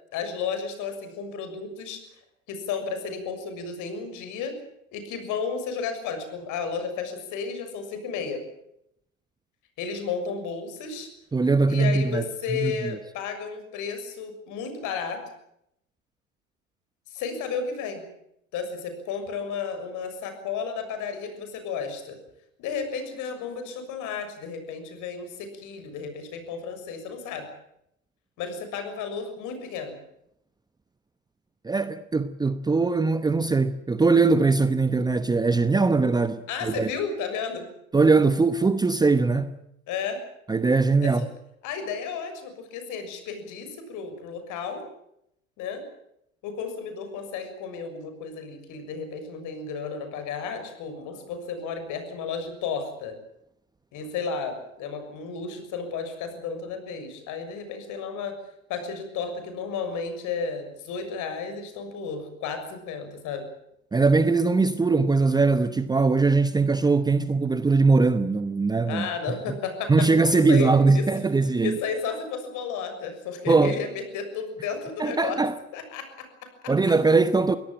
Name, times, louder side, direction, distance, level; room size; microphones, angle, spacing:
voice 1, 0.1-2.0 2.5-4.6 4.9-8.4 9.8-11.1 11.7-15.2 17.1-18.0 18.5-22.2 22.6-27.5 28.4-30.0 36.5-37.6 39.9-40.2 41.0-41.3 41.6-44.8 45.6-45.8 46.4-53.2 53.9-58.4 58.7-63.5 68.9-71.1 71.6-75.4 75.7-76.9, left 5 dB, 50° left, 6.6 m, -33 dB
voice 2, 11.3-12.9 31.6-36.9 37.9-39.5 40.5-41.3 63.9-69.1 69.9-71.8 73.5-73.8 75.0-75.6 76.7-77.6, right 3 dB, 10° right, 0.9 m, -21 dB
22.5 x 18.0 x 9.1 m
hypercardioid pair, 85°, 40 cm